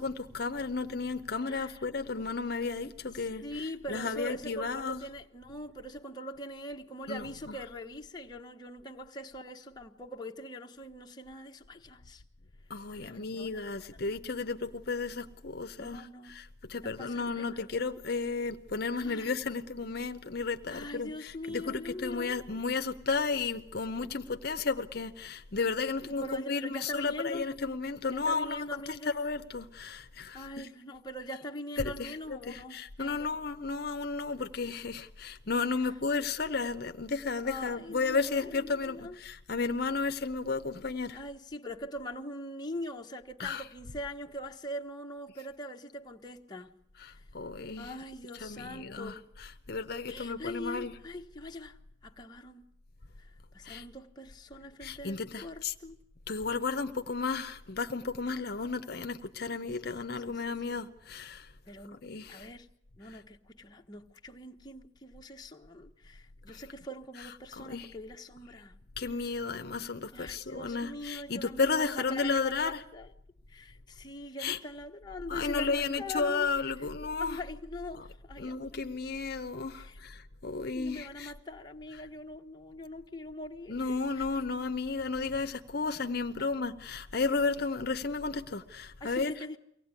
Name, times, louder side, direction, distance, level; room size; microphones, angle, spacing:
voice 1, 0.0-3.4 3.9-5.0 7.1-7.5 12.7-30.7 31.8-41.2 43.4-43.6 47.0-47.9 48.4-49.2 49.7-50.9 53.6-53.8 54.8-55.7 56.3-61.5 62.0-62.5 63.1-63.2 67.6-67.9 69.0-72.8 74.4-74.6 75.3-77.4 78.4-81.3 83.7-89.3, left 4 dB, 55° left, 0.8 m, -33 dB
voice 2, 1.4-1.9 3.1-12.2 12.9-13.5 15.8-16.4 16.8-17.6 18.9-19.5 20.7-22.4 26.2-27.5 28.1-29.2 30.3-33.2 37.4-39.2 41.1-46.7 47.0-47.2 47.8-49.3 50.0-52.7 53.2-56.0 59.9-60.8 61.7-62.7 63.0-68.7 70.1-73.1 73.5-76.5 77.2-78.8 79.8-80.0 80.7-84.2 86.4-86.5 89.0-89.6, left 1 dB, 20° left, 1.1 m, -43 dB
24.0 x 17.5 x 9.7 m
head